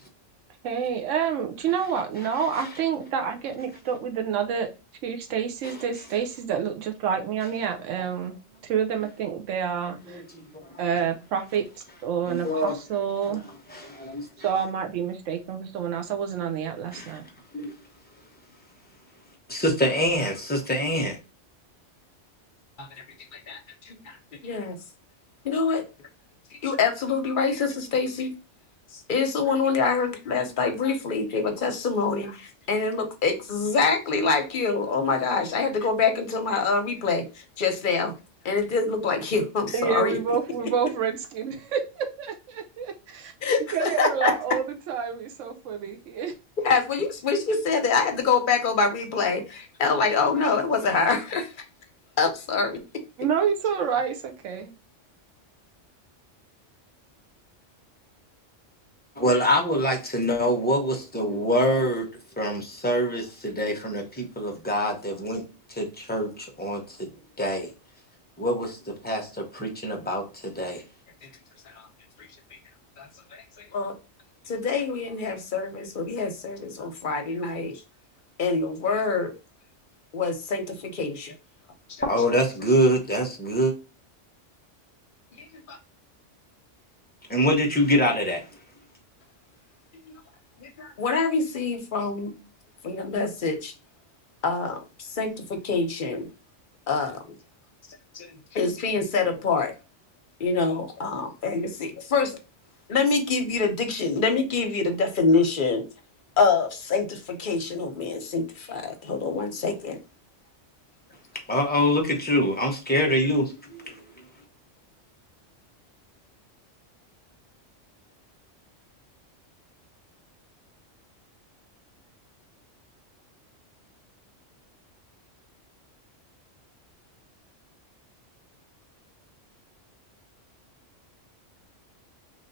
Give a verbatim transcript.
Okay, um, do you know what? No, I think that I get mixed up with another two Stacys. There's Stacys that look just like me on the app. Um, two of them, I think they are a prophet or an apostle. So I might be mistaken for someone else. I wasn't on the app last night. Sister Ann, Sister Ann. Yes. You know what? You're absolutely right, Sister Stacy. It's the one that I heard last night briefly gave a testimony, and it looked exactly like you. Oh my gosh, I had to go back into my uh, replay just now, and it didn't look like you. I'm sorry. Yeah, we both, we're both red skinned. I get like all the time. It's so funny. Yes, when you when she said that, I had to go back on my replay, and I'm like, oh no, it wasn't her. I'm sorry. No, it's all right. It's okay. Well, I would like to know what was the word from service today from the people of God that went to church on today. What was the pastor preaching about today? Well, today we didn't have service, but we had service on Friday night, and the word was sanctification. Oh, that's good. That's good. And what did you get out of that? What I received from from the message, uh, sanctification, um, is being set apart. You know, um, and you see, first, let me give you the diction. Let me give you the definition of sanctification or being sanctified. Hold on one second. Uh oh, look at you. I'm scared of you.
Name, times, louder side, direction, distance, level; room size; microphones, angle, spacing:
voice 1, 0.6-4.7 5.0-8.3 8.6-10.2 10.8-11.6 12.0-13.4 14.4-17.2 39.7-43.3 43.7-46.3 53.2-54.7, right 7 dB, 85° right, 1.0 m, -28 dB
voice 2, 12.3-12.8 13.3-13.4 13.7-14.2 16.9-17.2 17.5-17.7 19.5-21.2 59.2-62.1 62.4-65.4 65.8-67.1 67.4-67.7 68.4-70.8 82.0-83.7 87.3-88.4 111.5-114.0, equal, 10° left, 0.7 m, -25 dB
voice 3, 24.4-24.8 25.4-25.8 26.6-28.3 28.9-37.3 37.6-38.1 38.4-40.2 43.4-44.3 46.6-51.5 52.2-52.8 71.7-71.8 73.0-73.9 74.5-77.8 78.4-79.3 80.1-81.3 85.7-85.8 90.6-92.3 92.8-93.7 94.4-96.3 96.9-97.2 98.1-99.7 100.4-102.4 102.9-105.8 106.4-110.0, left 4 dB, 50° left, 0.8 m, -25 dB
3.2 x 2.6 x 3.9 m
omnidirectional pair, 1.2 m